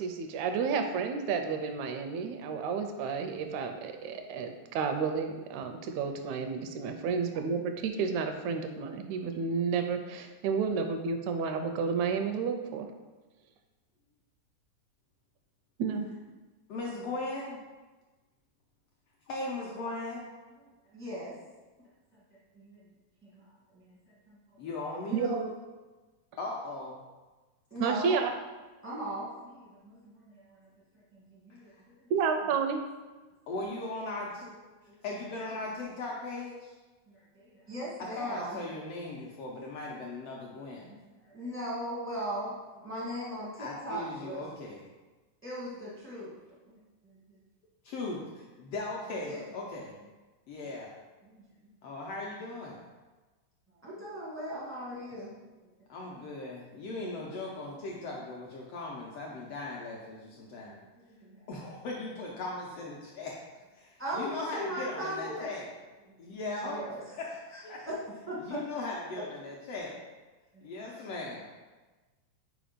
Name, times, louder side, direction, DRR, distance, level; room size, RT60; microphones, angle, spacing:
voice 1, 0.0-12.9 15.8-16.1 25.1-25.5 27.8-28.3 32.1-32.8, right 5 dB, 80° right, 6 dB, 1.7 m, -31 dB
voice 2, 16.7-17.6 19.3-20.3 24.6-25.5 26.4-27.0 31.5-31.6 33.5-34.6 35.0-36.7 38.0-40.9 43.6-44.8 47.8-49.9 50.5-50.9 51.8-52.8 55.9-60.8 61.5-63.4 63.8-65.7 66.2-66.8 67.1-67.9 68.4-70.0 70.6-71.5, left 2 dB, 80° left, -2 dB, 1.4 m, -38 dB
voice 3, 20.9-21.4 22.1-22.2 22.5-22.8 23.2-23.4 23.7-24.0 24.3-24.4 27.7-28.1 28.8-30.6 31.1-31.7 37.1-38.6 41.2-44.4 45.4-46.3 46.6-46.8 47.0-47.2 49.2-49.5 51.2-51.4 53.8-55.3 58.0-58.1 60.7-60.8 61.1-61.4 64.0-65.5 66.3-67.0 67.9-68.0 68.3-68.6 70.5-70.9, equal, 15° right, -7 dB, 0.4 m, -39 dB
5.1 x 4.6 x 5.0 m, 1.2 s
omnidirectional pair, 3.5 m